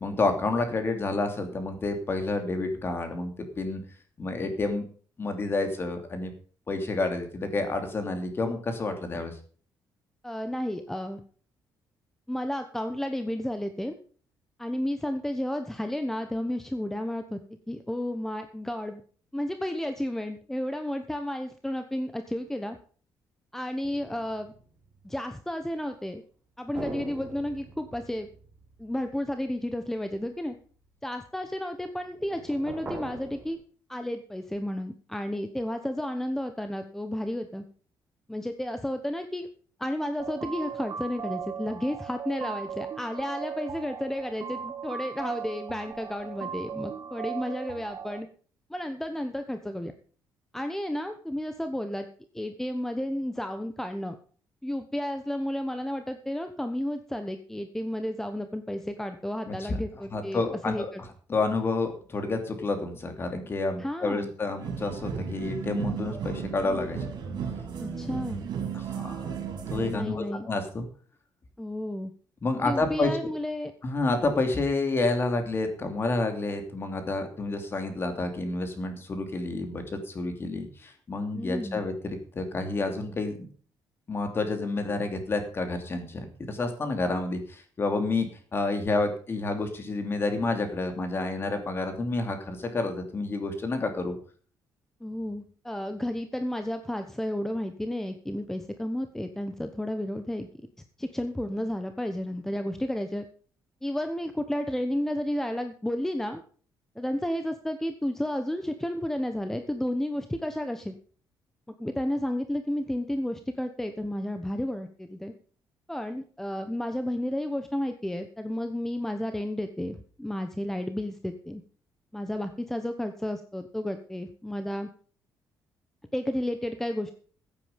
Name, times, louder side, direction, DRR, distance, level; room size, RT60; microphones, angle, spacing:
voice 1, 0.0-3.3 3.6-3.8 4.2-4.8 5.2-6.3 6.7-9.4 59.5-59.8 60.1-60.9 61.3-67.1 68.7-69.4 69.7-70.9 72.4-73.1 73.8-83.5 84.1-94.2, left 3 dB, 30° left, 7 dB, 2.9 m, -29 dB
voice 2, 10.2-11.2 12.3-14.0 14.6-17.4 17.7-19.0 19.3-22.8 23.5-24.5 25.0-26.2 26.6-28.3 28.8-30.6 31.0-33.6 33.9-37.6 38.3-39.5 39.8-48.3 48.7-49.9 50.5-52.1 52.3-54.2 54.6-61.0 63.8-64.3 67.8-68.4 69.9-70.5 71.6-72.1 72.6-73.7 81.3-81.8 95.0-100.5 101.0-103.3 103.8-106.4 106.9-111.0 111.8-115.3 115.9-121.6 122.1-124.9 126.1-127.1, left 1 dB, 5° left, 7 dB, 1.0 m, -32 dB
sound 1, 23.8-25.6 26.7-30.9 32.0-33.5, right 2 dB, 15° right, 4.7 m, -43 dB
sound 2, 40.2-48.2, right 7 dB, 45° right, 1.1 m, -38 dB
sound 3, 64.6-70.0, right 7 dB, 75° right, 5.1 m, -34 dB
15.5 x 8.5 x 5.2 m, 0.43 s
cardioid pair, 135°, 7 cm